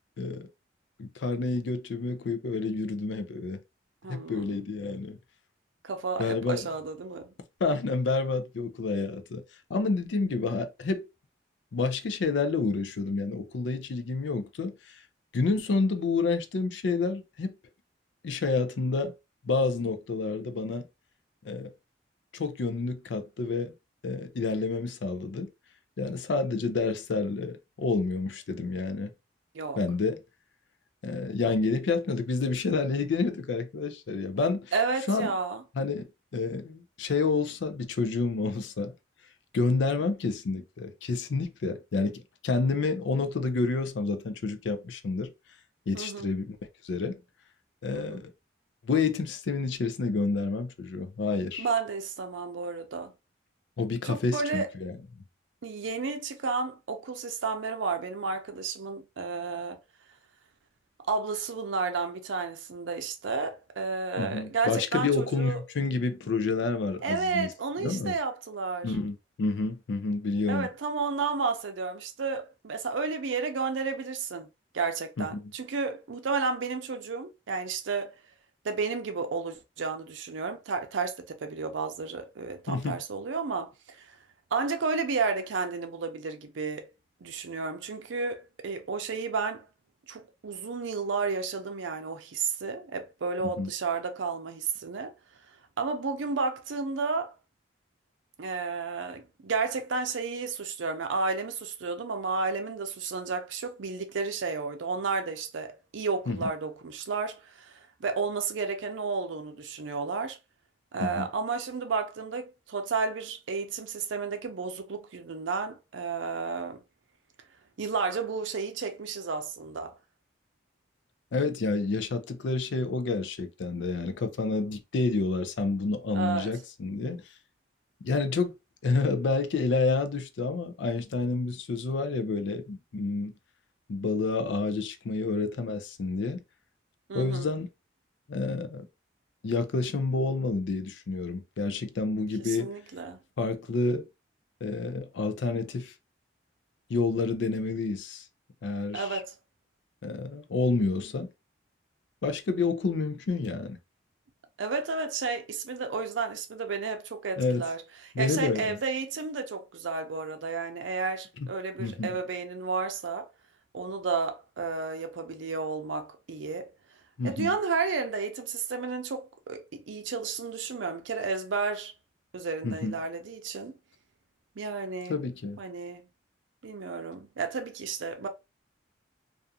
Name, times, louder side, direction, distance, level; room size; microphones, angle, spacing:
voice 1, 0.2-0.5 1.0-3.6 4.1-5.2 6.2-6.7 7.6-9.4 9.7-11.1 11.7-15.0 15.3-17.5 18.2-19.1 19.4-20.9 21.4-21.7 22.3-23.7 24.0-25.5 26.0-29.1 29.8-30.2 31.0-34.7 35.1-35.3 35.8-36.1 36.3-38.9 39.5-45.3 45.9-46.6 46.8-47.2 47.8-48.3 48.9-51.7 53.8-55.0 64.2-67.5 67.8-68.2 68.8-70.7 75.2-75.4 82.7-83.0 93.4-93.7 106.3-106.4 111.0-111.3 121.3-127.2 128.0-128.5 128.8-133.3 133.9-136.4 137.1-137.7 138.3-138.9 139.4-142.7 143.4-144.1 144.6-145.9 146.9-148.2 148.6-149.2 150.0-151.3 152.2-153.8 157.4-157.6 158.2-158.8 161.8-162.1 167.2-167.6 172.6-173.0 175.1-175.6, left 3 dB, 75° left, 0.4 m, -29 dB
voice 2, 4.0-4.6 5.8-7.3 29.5-29.8 34.7-35.6 45.9-46.3 47.9-48.2 51.6-53.1 54.0-54.7 55.6-59.8 61.1-65.6 67.0-68.9 70.5-74.5 74.7-78.1 78.6-84.1 84.5-86.9 87.2-89.6 90.1-95.1 95.8-97.3 98.4-110.4 110.9-116.8 117.8-119.9 126.1-126.5 137.1-137.5 142.4-143.2 148.9-149.3 154.6-163.3 163.7-166.7 167.2-171.9 172.3-173.7 174.6-175.2 175.6-176.0 176.6-178.3, right 4 dB, 85° right, 0.5 m, -32 dB
2.4 x 2.3 x 2.6 m
head